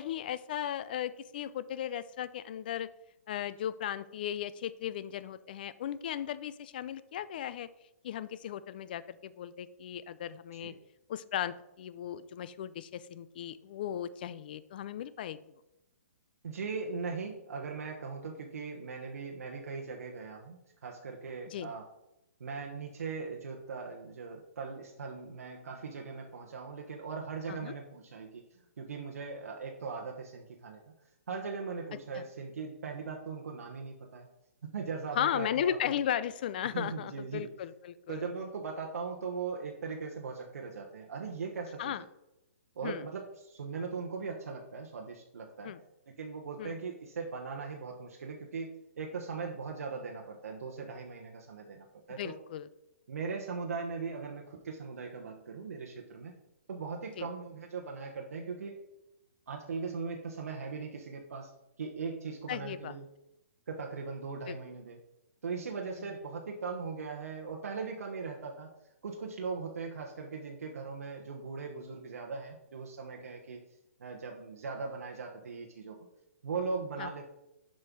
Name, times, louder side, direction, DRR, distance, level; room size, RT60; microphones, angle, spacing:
voice 1, 0.0-2.9 3.3-7.7 8.0-10.7 11.1-15.4 21.5-21.7 27.5-27.7 32.1-32.2 35.2-38.3 41.8-42.0 42.8-43.0 45.6-45.8 46.6-46.8 52.2-52.7 57.2-57.3 62.5-63.0 64.5-64.6 66.0-66.1 77.0-77.1, left 10 dB, 35° left, 16 dB, 0.4 m, -36 dB
voice 2, 16.4-21.9 22.4-30.8 31.3-34.3 34.7-35.9 36.7-37.5 38.1-41.9 42.8-45.7 46.2-52.3 53.1-56.3 56.7-58.8 59.5-61.5 61.8-63.1 63.7-65.0 65.4-68.7 69.0-73.6 74.0-76.0 76.4-77.3, right 5 dB, 75° right, 0 dB, 1.2 m, -39 dB
7.7 x 5.3 x 6.0 m, 0.90 s
hypercardioid pair, 165°, 8 cm